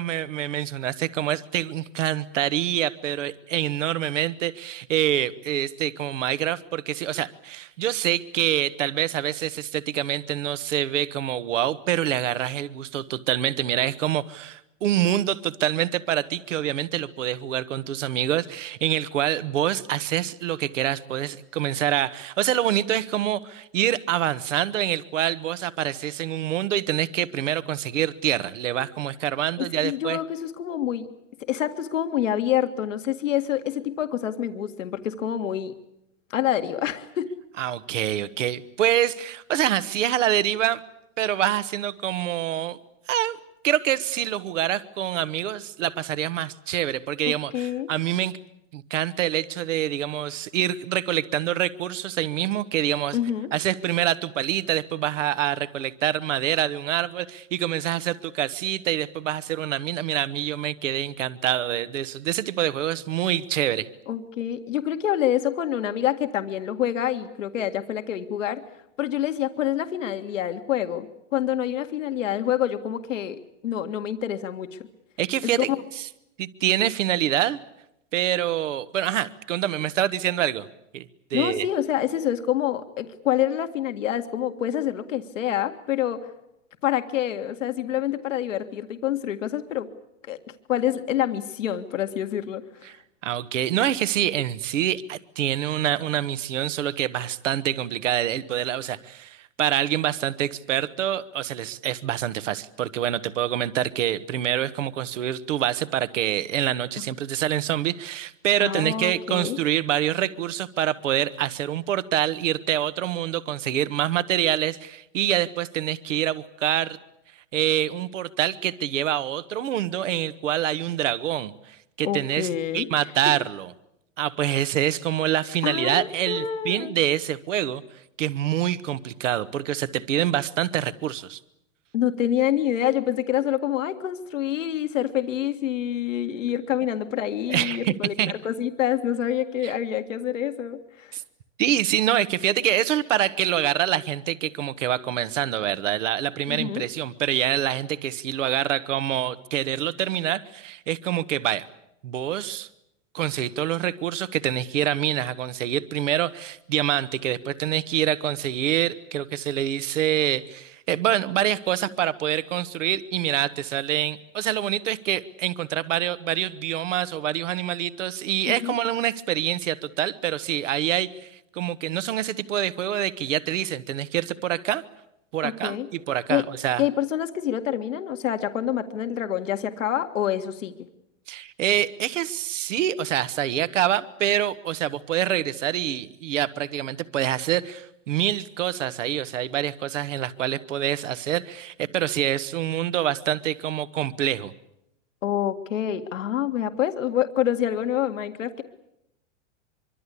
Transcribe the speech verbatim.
me, me mencionaste como es, te encantaría, pero enormemente, eh, este, como Minecraft, porque sí, o sea, yo sé que tal vez a veces estéticamente no se ve como wow, pero le agarras el gusto totalmente. Mira, es como un mundo totalmente para ti que obviamente lo puedes jugar con tus amigos, en el cual vos haces lo que quieras, puedes comenzar a... O sea, lo bonito es como ir avanzando en el cual vos apareces en un mundo y tenés que primero conseguir tierra, le vas como escarbando, Es ya que yo después... veo que eso es como muy, exacto, es como muy abierto. No sé si eso, ese tipo de cosas me gusten, porque es como muy a la deriva. Ah, ok, ok. Pues, o sea, sí es a la deriva, pero vas haciendo como... ah, creo que si lo jugaras con amigos la pasarías más chévere, porque Ok. digamos, a mí me en- encanta el hecho de, digamos, ir recolectando recursos ahí mismo, que digamos, Ujú. haces primero tu palita, después vas a, a recolectar madera de un árbol y comenzás a hacer tu casita y después vas a hacer una mina. Mira, a mí yo me quedé encantado de, de eso, de ese tipo de juegos, muy chévere. Ok, yo creo que hablé de eso con una amiga que también lo juega y creo que ella fue la que vi jugar, pero yo le decía, ¿cuál es la finalidad del juego? Cuando no hay una finalidad del juego, yo como que no, no me interesa mucho. Es que Es fíjate, como, sí tiene finalidad, pero bueno, ajá, contame, me estabas diciendo algo. eh, no, sí, o De... sea, es eso, es como, eh, ¿cuál era la finalidad? Es como, puedes hacer lo que sea, pero ¿para qué? O sea, simplemente para divertirte y construir cosas, pero ¿qué- ¿cuál es la misión, por así decirlo? Ah, ok. No, es que sí, en sí ah, tiene una, una misión, solo que es bastante complicada el poderla, o sea, para alguien bastante experto, o sea, les- es bastante fácil, porque bueno, te puedo comentar que primero es como construir tu base para que en la noche siempre te salen zombies, pero tenés Ah, que ok. construir varios recursos para poder hacer un portal, irte a otro mundo, conseguir más materiales y ya después tenés que ir a buscar eh, un portal que te lleva a otro mundo en el cual hay un dragón que Ok. tenés que matarlo. Ah, pues ese es como la finalidad, el fin Ah. de ese juego, que es muy complicado, porque, o sea, te piden bastantes recursos. No tenía ni idea, yo pensé que era solo como, ay, construir y ser feliz y, y ir caminando por ahí y recolectar cositas, no sabía que había que hacer eso. Sí, sí, no, es que fíjate que eso es para que lo agarra la gente que como que va comenzando, ¿verdad? La, la primera Ujú. impresión, pero ya la gente que sí lo agarra como quererlo terminar, es como que, vaya, vos conseguís todos los recursos que tenés que ir a minas a conseguir primero diamante, que después tenés que ir a conseguir, creo que se le dice, eh, bueno, varias cosas para poder construir y mira, te salen, o sea, lo bonito es que encontrás varios, varios biomas o varios animalitos y es como Ujú. una experiencia total, pero sí, ahí hay como que no son ese tipo de juego de que ya te dicen, tenés que irte por acá, por Ok. acá y por acá. O ¿Y, y hay sea, personas que sí lo terminan? O sea, ya cuando matan al dragón ya se acaba o eso sigue. eh, es que sí, o sea, hasta ahí acaba, pero, o sea, vos puedes regresar y, y ya prácticamente puedes hacer mil cosas ahí. O sea, hay varias cosas en las cuales puedes hacer, eh, pero sí es un mundo bastante como complejo. Ok. Ah, vea pues, bu- conocí algo nuevo de Minecraft que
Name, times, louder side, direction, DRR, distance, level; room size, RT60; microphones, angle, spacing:
voice 1, 0.0-30.2 37.6-40.8 41.2-42.8 43.1-43.4 43.6-48.4 48.7-53.2 53.5-63.9 75.2-75.7 76.4-77.6 78.1-80.7 80.9-81.0 81.3-81.7 93.2-117.0 117.5-122.5 122.7-123.7 124.2-127.8 128.2-131.4 137.5-138.3 141.1-141.2 141.6-151.7 152.0-152.7 153.1-174.8 175.3-175.8 176.1-176.8 181.3-194.5, right 12 dB, 75° right, 15 dB, 1.4 m, -26 dB
voice 2, 29.6-31.1 31.4-35.7 36.3-37.3 47.3-47.9 53.1-53.5 64.1-68.6 69.0-74.8 75.4-75.6 81.3-86.2 86.8-89.9 90.3-90.4 90.7-92.6 108.6-109.6 122.0-122.9 124.4-124.5 125.6-126.9 131.9-138.1 138.4-141.2 146.5-146.9 168.5-168.7 175.4-175.9 176.3-176.5 176.8-180.7 195.2-198.6, left 11 dB, 80° left, 6 dB, 2.0 m, -27 dB
24.5 x 24.5 x 8.5 m, 0.83 s
hypercardioid pair, 120°, 38 cm